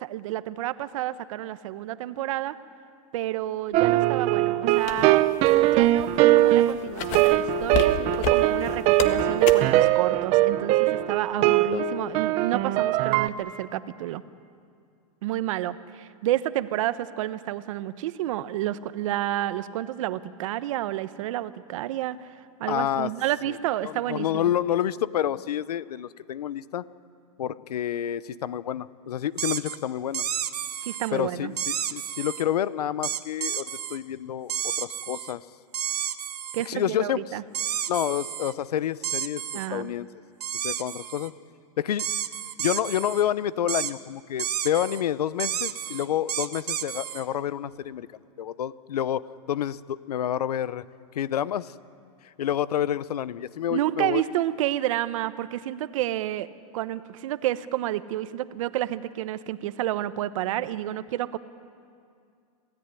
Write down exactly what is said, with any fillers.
de la temporada pasada sacaron la segunda temporada, pero ya no estaba bueno. O sea, ya no fue como una continuación de la historia, sino fue como una recopilación de cuentos cortos. Entonces estaba aburridísimo. No pasamos, creo, del tercer capítulo. Muy malo. De esta temporada, ¿sabes cuál me está gustando muchísimo? Los, la, los cuentos de la boticaria o la historia de la boticaria. Algo ah, así. ¿No lo has visto? Está buenísimo. No, no, no, no lo he visto, pero sí es de, de los que tengo en lista, porque sí está muy bueno. O sea, sí, sí me han dicho que está muy bueno. Sí está muy pero bueno. Pero sí, sí, sí, sí lo quiero ver, nada más que ahorita estoy viendo otras cosas. ¿Qué estás sí, viendo ahorita? No, o sea, series, series ah. estadounidenses. Estoy con otras cosas. Es que yo no, yo no veo anime todo el año, como que veo anime dos meses y luego dos meses me agarro a ver una serie americana. Luego dos, luego dos meses me agarro a ver K-dramas. Y luego otra vez regreso al anime. Y así me voy, Nunca me he voy. visto un K-drama porque siento que cuando siento que es como adictivo y siento que veo que la gente que una vez que empieza luego no puede parar y digo no quiero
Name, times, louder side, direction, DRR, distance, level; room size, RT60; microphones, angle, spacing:
voice 1, 0.0-2.6 3.1-14.2 15.2-24.5 30.8-31.5 36.5-37.4 39.5-39.9 53.7-56.5 56.7-61.4, right 13 dB, 60° right, 13 dB, 1.1 m, -30 dB
sound 1, 3.7-13.3, right 14 dB, 35° right, 0.8 m, -21 dB
sound 2, 4.8-9.8, left 8 dB, 35° left, 1.6 m, -32 dB
voice 2, 11.4-11.8 22.7-23.1 23.4-23.6 23.8-26.8 27.4-30.2 31.1-35.4 36.7-37.4 37.9-39.4 39.7-40.1 40.6-41.3 41.8-42.1 42.6-48.1 48.4-50.8 51.1-51.7 52.4-54.2, left 10 dB, 85° left, 18 dB, 0.9 m, -28 dB
sound 3, 29.4-29.8 30.1-31.1 31.6-32.4 33.0-34.0 34.5-35.3 35.7-36.7 37.5-38.5 39.0-39.7 40.4-41.3 42.0-43.2 43.7-43.9 44.4-45.0 45.4-47.2, right 10 dB, 90° right, 1.2 m, -31 dB
26.5 x 17.0 x 9.9 m, 2.3 s
hypercardioid pair, 140°, 20 cm